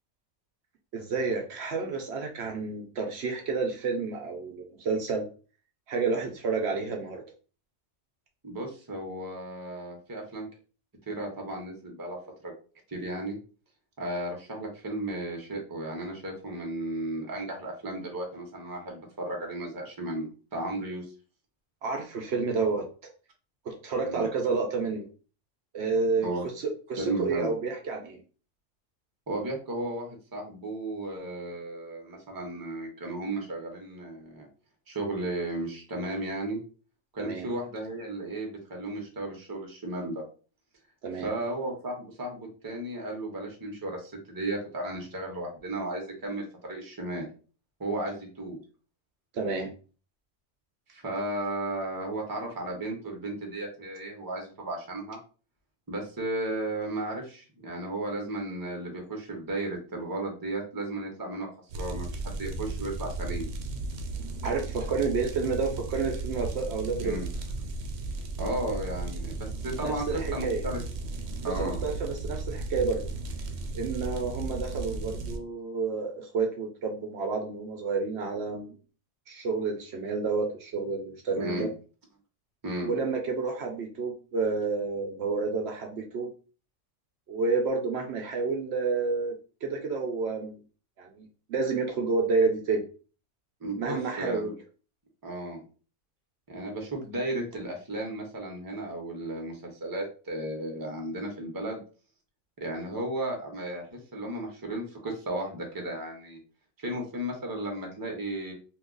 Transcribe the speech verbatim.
ازيك؟ حابب اسالك عن ترشيح كده لفيلم او لمسلسل، حاجه الواحد يتفرج عليها النهارده. بص، هو في افلام كتيره طبعا نزلت بقالها فتره كتير يعني. ارشح لك فيلم شيء يعني انا شايفه من انجح الافلام دلوقتي، مثلا انا احب اتفرج عليه ما ازهقش منه، بتاع عمرو يوسف. عارف الفيلم دوت؟ كنت اتفرجت على كذا لقطه منه. آه، هو قص- قصته فيلم ايه او حلو. بيحكي عن ايه؟ هو بيحكي هو واحد صاحبه، آه، مثلا كانوا هم شغالين آه، شغل مش تمام يعني. وكانت في تمام. واحده هي اللي ايه بتخليهم يشتغلوا الشغل الشمال ده. تمام. فهو صاحبه صاحبه التاني قال له بلاش نمشي ورا الست ديت وتعالى نشتغل لوحدنا، وعايز يكمل في طريق الشمال وهو عايز يتوب. تمام. فهو اتعرف على بنت، والبنت ديت هي ايه هو عايز يتوب عشانها. بس آه، ما عرفش يعني، هو لازما اللي بيخش في دايرة الغلط ديت لازما يطلع منها خسران، مفيش حد يخش ويطلع سليم. عارف فكرني بايه الفيلم ده؟ فكرني بفيلم أولاد أولاد مم. رزق. اه يعني بس طبعا نفس قصة الحكايه. مختلفة. قصه اه. مختلفه بس نفس الحكايه برضه. ان هم دخلوا برضه اخوات واتربوا مع بعض من هم صغيرين على الشغل الشمال دوت والشغل اللي مش تمام مم. ده. مم. ولما كبروا حب يتوب، آه، اللي هو رضا ده حب يتوب. وبرضه مهما يحاول، آه، كده كده هو يعني لازم يدخل جوه الدايرة دي تاني مهما بص. حاول. اه يعني أنا بشوف دايرة الأفلام مثلا هنا أو المسلسلات آه، عندنا في البلد. يعني هو ما يحس إن هم محشورين في قصة واحدة كده يعني. فين وفين مثلا لما تلاقي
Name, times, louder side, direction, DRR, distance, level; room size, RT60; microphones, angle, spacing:
voice 1, 0.9-5.3 5.9-7.2 21.8-22.9 23.7-25.1 25.7-28.2 37.2-37.5 41.0-41.3 49.3-49.7 64.4-67.2 69.8-70.6 71.6-73.1 73.7-78.8 79.3-81.7 82.8-86.3 87.3-89.3 89.6-90.6 91.0-92.8 93.8-94.5, right 4 dB, 70° right, 3 dB, 0.8 m, -30 dB
voice 2, 8.4-10.5 11.1-12.2 12.4-12.5 12.9-13.4 14.0-21.1 24.0-24.3 26.2-26.4 27.0-27.6 29.3-34.5 34.9-36.6 37.1-40.2 41.2-47.3 47.8-48.6 50.9-55.2 55.9-61.5 61.7-63.5 67.0-67.3 68.4-70.8 71.4-71.8 81.3-81.7 82.6-82.9 93.6-94.5 95.2-95.6 96.5-101.8 102.6-106.4 106.8-108.5, right 1 dB, 20° right, 1 dB, 0.7 m, -34 dB
sound 1, 61.7-75.4, right 3 dB, 85° right, 1.0 m, -35 dB
2.7 x 2.3 x 3.7 m, 0.38 s
omnidirectional pair, 1.3 m